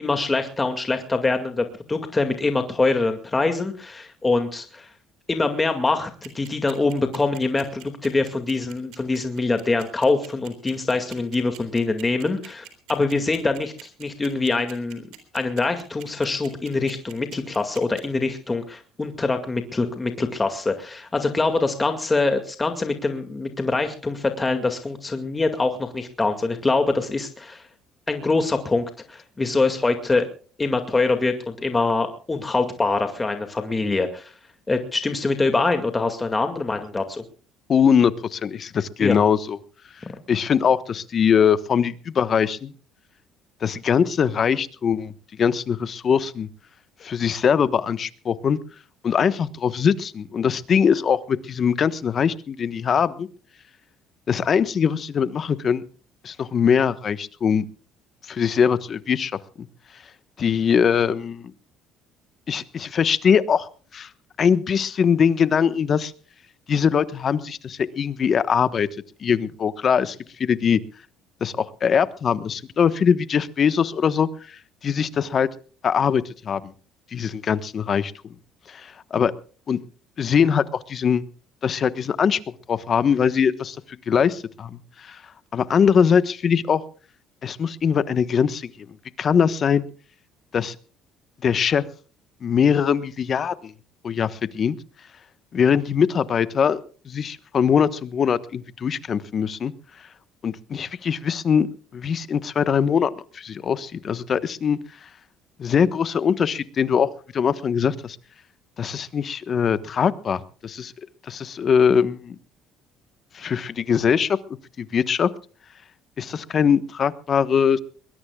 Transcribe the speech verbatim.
immer schlechter und schlechter werdende Produkte mit immer teureren Preisen und immer mehr Macht, die die dann oben bekommen, je mehr Produkte wir von diesen, von diesen Milliardären kaufen und Dienstleistungen, die wir von denen nehmen. Aber wir sehen da nicht, nicht irgendwie einen, einen Reichtumsverschub in Richtung Mittelklasse oder in Richtung unterer Mittel, Mittelklasse. Also ich glaube, das Ganze, das Ganze mit dem, mit dem Reichtum verteilen, das funktioniert auch noch nicht ganz. Und ich glaube, das ist ein großer Punkt, wieso es heute immer teurer wird und immer unhaltbarer für eine Familie. Äh, stimmst du mit da überein oder hast du eine andere Meinung dazu? hundert Prozent, ich sehe das genauso. Ja. Ich finde auch, dass die, vor allem die Überreichen, das ganze Reichtum, die ganzen Ressourcen für sich selber beanspruchen und einfach drauf sitzen. Und das Ding ist auch mit diesem ganzen Reichtum, den die haben, das Einzige, was sie damit machen können, ist noch mehr Reichtum für sich selber zu erwirtschaften. Die, ähm, ich, ich verstehe auch ein bisschen den Gedanken, dass diese Leute haben sich das ja irgendwie erarbeitet irgendwo. Klar, es gibt viele, die das auch ererbt haben. Es gibt aber viele wie Jeff Bezos oder so, die sich das halt erarbeitet haben, diesen ganzen Reichtum. Aber und sehen halt auch diesen, dass sie halt diesen Anspruch drauf haben, weil sie etwas dafür geleistet haben. Aber andererseits finde ich auch, es muss irgendwann eine Grenze geben. Wie kann das sein, dass der Chef mehrere Milliarden pro Jahr verdient, während die Mitarbeiter sich von Monat zu Monat irgendwie durchkämpfen müssen und nicht wirklich wissen, wie es in zwei, drei Monaten für sich aussieht. Also da ist ein sehr großer Unterschied, den du auch wieder am Anfang gesagt hast. Das ist nicht äh, tragbar. Das ist, das ist äh, für, für die Gesellschaft und für die Wirtschaft ist das kein tragbare,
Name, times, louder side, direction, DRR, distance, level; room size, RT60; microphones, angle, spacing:
voice 1, 0.0-4.9 5.3-15.1 15.3-27.6 28.1-30.2 30.6-34.3 34.7-37.2 39.0-39.2 40.0-40.1, left 3 dB, 20° left, 6 dB, 2.1 m, -24 dB
sound 1, 6.2-18.0, right 18 dB, 80° right, 4.0 m, -43 dB
voice 2, 37.7-39.6 40.3-42.7 43.6-46.5 47.0-48.6 49.0-53.3 54.3-55.8 56.2-57.7 58.3-59.7 60.4-61.5 62.5-63.7 63.9-64.1 64.4-66.1 66.7-68.9 69.2-70.8 71.4-75.5 75.8-76.6 77.1-78.1 78.7-79.3 79.7-79.8 80.2-81.2 81.6-82.4 82.7-85.2 85.5-86.8 87.4-88.7 89.2-89.8 90.5-90.7 91.4-91.9 92.4-93.7 94.0-94.7 95.5-99.7 100.4-101.7 101.9-105.1 105.6-108.2 108.8-110.9 111.3-112.4 113.3-115.3 116.2-117.8, left 7 dB, 45° left, 13 dB, 1.2 m, -22 dB
22.5 x 20.5 x 2.4 m, 0.40 s
supercardioid pair, 85°, 0 cm